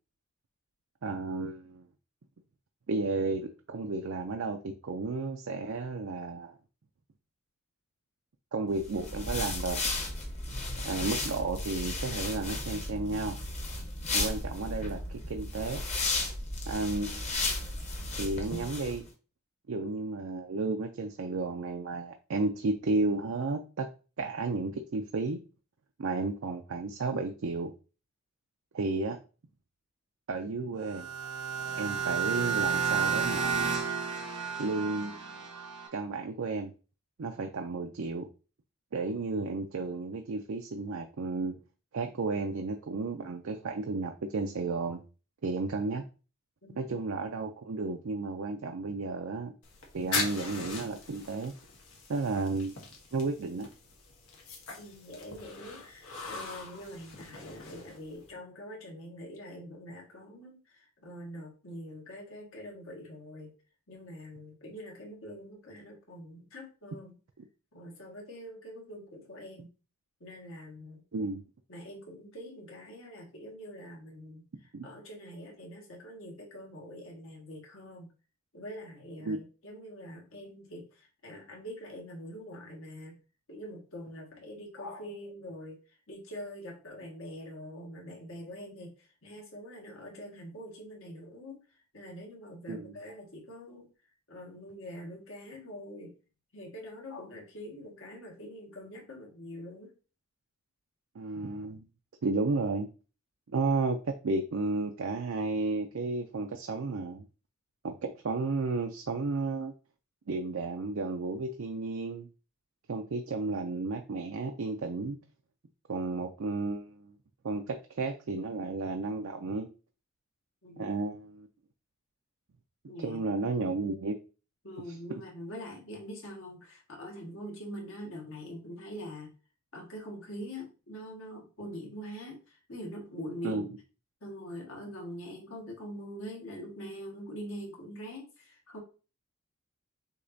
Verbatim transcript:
Ờm, bây giờ công việc làm ở đâu thì cũng sẽ là công việc buộc em phải làm rồi. À, mức độ thì có thể là nó xem xem nhau. Điều quan trọng ở đây là cái kinh tế. À, thì em nhắm đi, ví dụ như mà lương ở trên Sài Gòn này mà em chi tiêu hết tất cả những cái chi phí mà em còn khoảng sáu bảy triệu thì á, ở dưới quê em phải làm sao đó mà lương căn bản của em nó phải tầm mười triệu, để như em trừ những cái chi phí sinh hoạt khác của em thì nó cũng bằng cái khoản thu nhập ở trên Sài Gòn thì em cân nhắc. Nói chung là ở đâu cũng được, nhưng mà quan trọng bây giờ á thì anh vẫn nghĩ nó là kinh tế, đó là nó quyết định đó. Dễ hiểu. Ờ, nhưng mà hiện tại là tại vì trong cái quá trình em nghĩ là em cũng đã có ờ, nộp nhiều cái cái cái đơn vị rồi, nhưng mà kiểu như là cái mức lương mức cả nó còn thấp hơn ờ, so với cái cái mức lương cũ của em, nên là Ừ. mà em cũng tiếc một cái á là kiểu giống như là mình ở trên này á, thì nó sẽ có nhiều cái cơ hội em làm việc hơn, với lại ờ, Ừ. giống như là em thì à, anh biết là em là người nước ngoài mà kiểu như một tuần là phải đi coi phim rồi đi chơi gặp gỡ bạn bè đồ, mà bạn bè của em thì đa số là nó ở trên thành phố Hồ Chí Minh này nữa, nên là nếu như mà về Ừ. quê là chỉ có ờ, nuôi gà nuôi cá thôi, thì cái đó nó cũng là khiến một cái mà khiến em cân nhắc rất là nhiều luôn á. Ừ. Thì đúng rồi, nó cách biệt ừ, cả hai cái phong cách sống mà. Một cách phóng sống nó điềm đạm gần gũi với thiên nhiên, không khí trong lành mát mẻ yên tĩnh, còn một ừ, phong cách khác thì nó lại là năng động, à, Dạ. chung là nó nhộn nhịp. Ừ, nhưng mà với lại biết anh biết sao không, ở thành phố Hồ Chí Minh á đợt này em cũng thấy là ờ, cái không khí á, nó nó ô nhiễm quá, ví dụ nó bụi mịn, Ừ. xong rồi ở gần nhà em có cái con mương ấy là lúc nào nó cũng đi ngang cũng rác, không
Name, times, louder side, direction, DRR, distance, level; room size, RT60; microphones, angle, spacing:
voice 1, 1.0-1.9 2.9-6.5 8.5-9.8 10.8-13.4 14.1-15.8 16.7-17.4 18.2-19.0 19.7-23.9 24.2-25.4 26.0-27.7 28.7-29.2 30.3-31.1 31.8-33.7 34.6-35.4 35.9-36.7 37.2-38.3 38.9-41.6 41.9-45.0 45.4-46.0 46.8-49.5 49.9-51.5 52.1-52.7 53.1-53.7 71.1-71.4 74.7-74.9 79.2-79.4 92.7-92.9 101.2-101.8 102.2-102.9 103.5-107.2 107.8-109.7 110.3-112.3 112.9-115.2 115.9-117.1 117.4-119.7 120.8-121.5 123.0-124.2 133.4-133.7, right 3 dB, 70° right, 5 dB, 0.5 m, -33 dB
sound 1, 8.8-19.0, left 2 dB, 30° left, 1.0 m, -34 dB
sound 2, 30.8-35.9, right 6 dB, 90° right, 1.5 m, -31 dB
voice 2, 46.6-47.0 54.8-63.5 63.9-67.1 67.7-69.7 70.2-71.0 71.7-78.1 78.5-83.2 83.5-93.9 94.3-96.1 96.5-99.9 120.6-120.8 122.9-123.2 124.6-129.3 129.7-133.6 134.2-138.8, equal, 70° left, -1 dB, 1.7 m, -44 dB
sound 3, 49.6-58.3, left 4 dB, 90° left, 1.3 m, -40 dB
6.5 x 2.9 x 2.7 m, 0.34 s
head